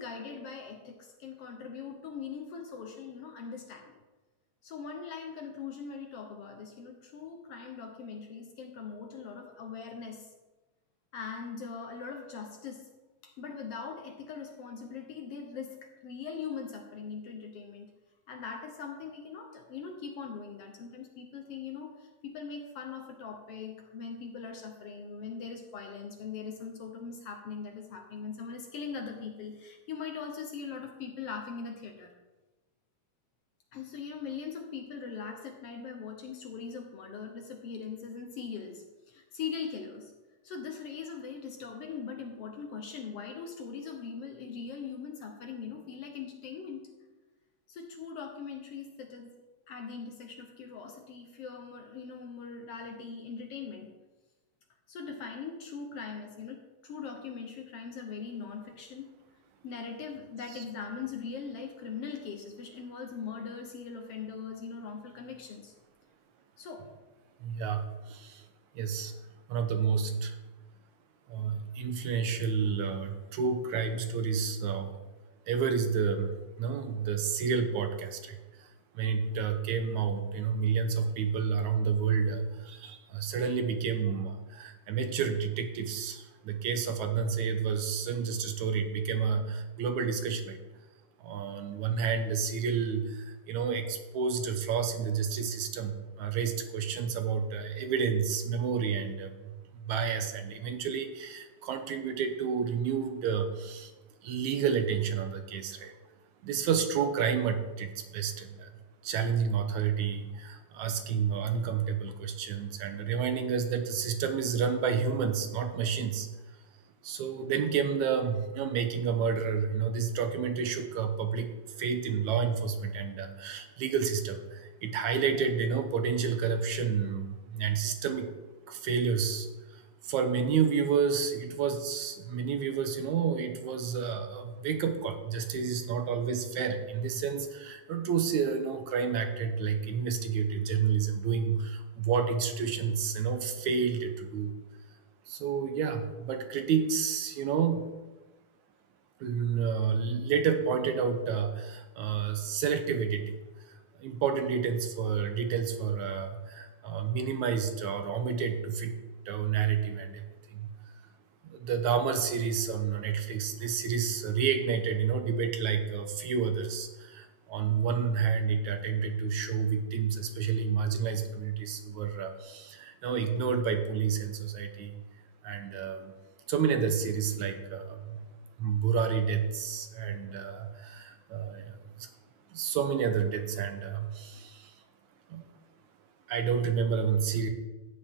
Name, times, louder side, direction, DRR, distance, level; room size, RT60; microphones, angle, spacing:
voice 1, 0.0-4.0 4.6-10.3 11.1-12.9 13.2-17.9 18.3-32.1 33.7-40.1 40.4-46.9 47.7-49.3 49.7-53.9 54.9-59.1 59.6-65.7 66.6-66.9, left 6 dB, 65° left, 3 dB, 1.7 m, -41 dB
voice 2, 67.4-68.4 68.8-69.1 69.5-70.4 71.3-74.9 75.5-76.3 76.6-78.4 79.0-90.6 91.2-103.9 104.2-105.9 106.4-108.7 109.0-116.3 117.0-121.5 121.8-128.3 128.7-129.5 129.7-144.5 145.3-147.9 149.2-153.4 154.0-159.0 159.3-160.7 161.4-174.9 175.4-176.1 176.5-178.2 178.6-182.1 182.5-184.7 185.3-185.5 186.3-187.5, right 6 dB, 75° right, 7 dB, 2.2 m, -30 dB
13.5 x 9.3 x 3.7 m, 1.2 s
omnidirectional pair, 3.4 m